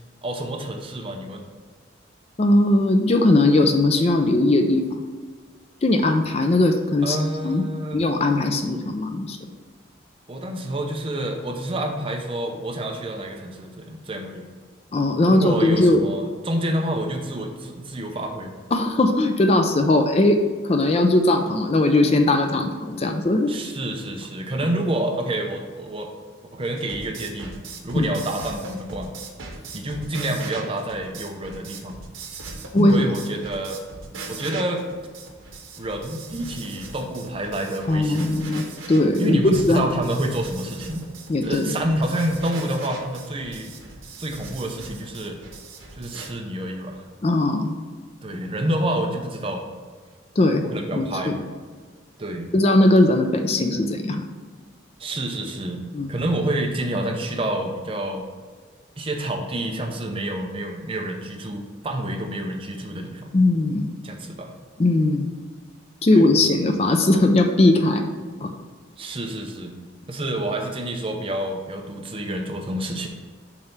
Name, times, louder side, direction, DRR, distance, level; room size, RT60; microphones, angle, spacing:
voice 1, 0.2-1.5 7.0-8.0 10.3-14.5 15.3-18.5 23.5-26.1 26.5-27.5 27.8-29.1 29.7-32.0 32.8-33.8 34.3-34.8 35.8-38.3 39.2-41.0 41.4-43.7 44.2-45.4 45.9-47.1 48.2-49.7 50.6-51.4 52.2-52.5 55.0-55.8 56.1-58.2 59.0-63.3 64.0-64.5 66.1-66.3 69.0-69.8 70.1-73.1, right 1 dB, 25° right, 3 dB, 0.7 m, -28 dB
voice 2, 2.4-4.8 5.8-7.2 7.4-7.6 7.9-9.4 14.9-16.1 18.7-20.4 20.6-23.5 27.9-28.1 32.7-33.0 37.9-38.6 38.9-39.9 41.3-41.7 47.2-47.7 50.4-50.6 50.9-51.3 52.5-54.2 55.9-56.2 63.3-63.9 64.8-65.3 66.0-68.0 68.4-68.5, left 2 dB, 30° left, 5 dB, 0.4 m, -19 dB
sound 1, 26.6-46.3, right 3 dB, 85° right, 1.1 m, -40 dB
7.2 x 3.3 x 5.7 m, 1.5 s
head